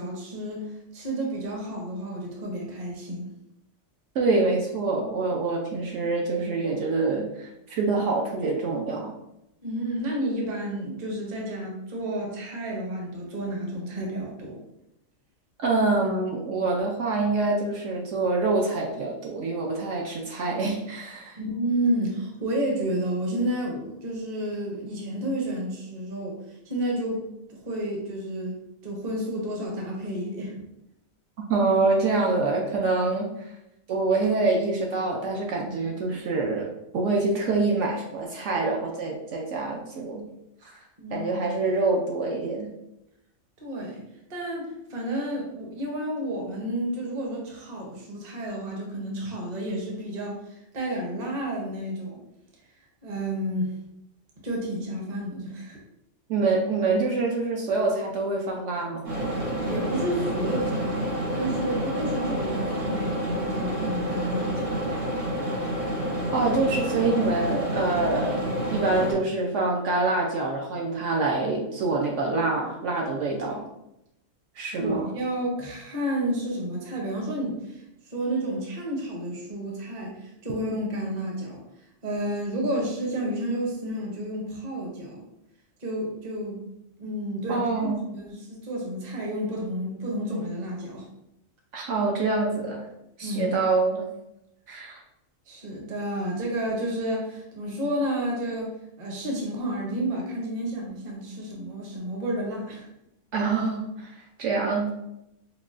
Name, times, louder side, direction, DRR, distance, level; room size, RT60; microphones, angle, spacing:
voice 1, 0.0-3.3 9.6-14.6 21.4-26.4 26.7-28.6 28.8-30.5 41.0-41.3 43.6-44.0 44.3-52.2 53.0-53.7 54.4-55.8 59.7-64.8 74.8-81.6 82.0-85.3 85.8-86.6 87.0-91.1 93.2-93.6 95.5-102.9, right 1 dB, 40° right, -1 dB, 0.7 m, -31 dB
voice 2, 4.2-9.1 15.6-21.4 31.5-33.5 33.9-40.2 40.6-40.8 41.1-42.7 56.3-59.0 66.3-68.4 68.7-73.6 74.6-75.1 87.5-88.0 91.7-92.8 93.2-94.0 94.7-95.0 103.3-104.9, right 3 dB, 70° right, -1 dB, 0.9 m, -26 dB
sound 1, 59.0-69.1, right 1 dB, 90° right, 1.7 m, -28 dB
4.8 x 2.2 x 2.5 m, 0.86 s
omnidirectional pair, 1.4 m